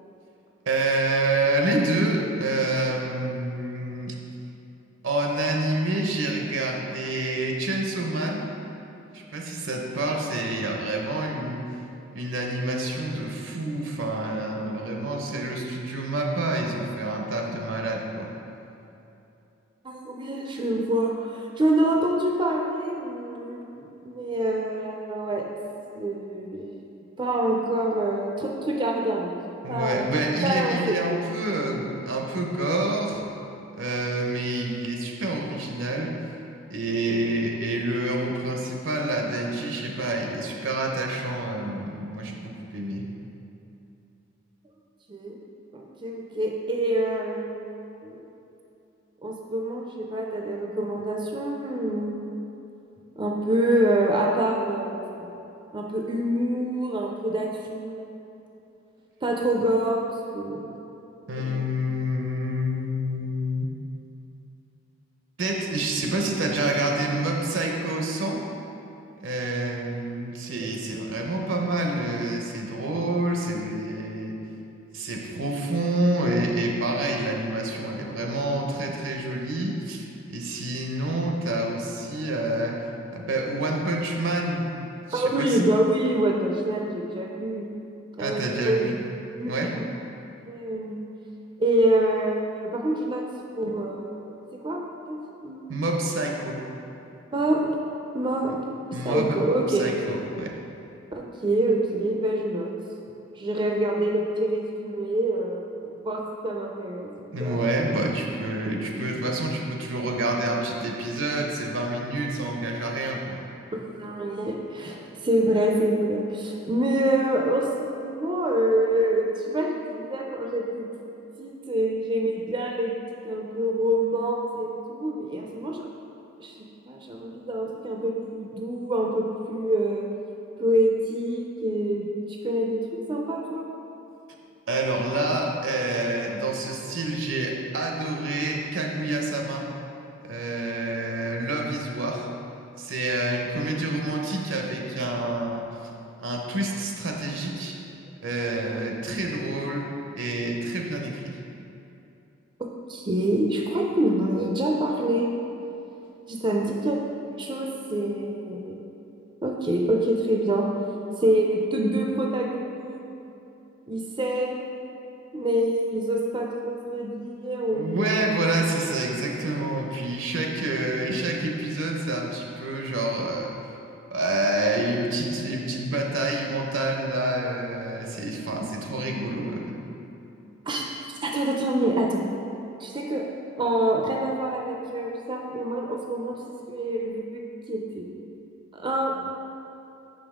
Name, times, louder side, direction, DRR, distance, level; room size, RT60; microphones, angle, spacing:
voice 1, 0.7-4.1 5.0-8.5 9.1-11.6 12.1-18.3 29.6-33.2 33.7-36.1 36.7-43.1 61.3-63.7 65.4-68.4 69.2-74.4 74.9-80.0 80.3-82.8 83.1-84.6 85.1-85.6 88.2-88.9 89.4-89.7 95.7-96.6 98.9-99.4 99.7-100.5 107.3-113.4 134.7-139.7 140.2-142.3 142.8-145.6 146.2-147.8 148.2-149.9 150.2-151.4 167.7-173.6 174.1-179.8, right 1 dB, 75° right, 1 dB, 0.7 m, -27 dB
voice 2, 19.8-25.5 25.9-26.7 27.2-29.4 29.7-31.0 45.1-45.4 45.7-47.6 48.0-48.2 49.2-52.4 53.2-55.3 55.7-58.1 59.2-60.0 60.3-60.7 61.4-61.7 85.1-87.7 88.2-89.0 89.4-89.9 90.5-91.0 91.6-93.2 93.6-94.3 94.6-94.8 95.1-95.2 95.4-95.8 97.3-97.8 98.1-98.5 99.0-99.9 101.1-102.7 103.4-107.7 113.7-120.9 121.4-122.9 123.2-125.8 126.4-126.5 126.9-130.1 130.6-132.1 132.4-132.8 133.1-133.6 152.9-155.3 156.3-157.0 157.4-158.8 159.4-160.7 161.2-163.1 163.9-164.7 165.3-168.1 180.7-180.9 181.2-182.2 182.8-183.2 183.6-188.1 188.7-189.3, right 1 dB, 25° right, 0 dB, 0.4 m, -26 dB
5.5 x 5.1 x 3.6 m, 2.8 s
head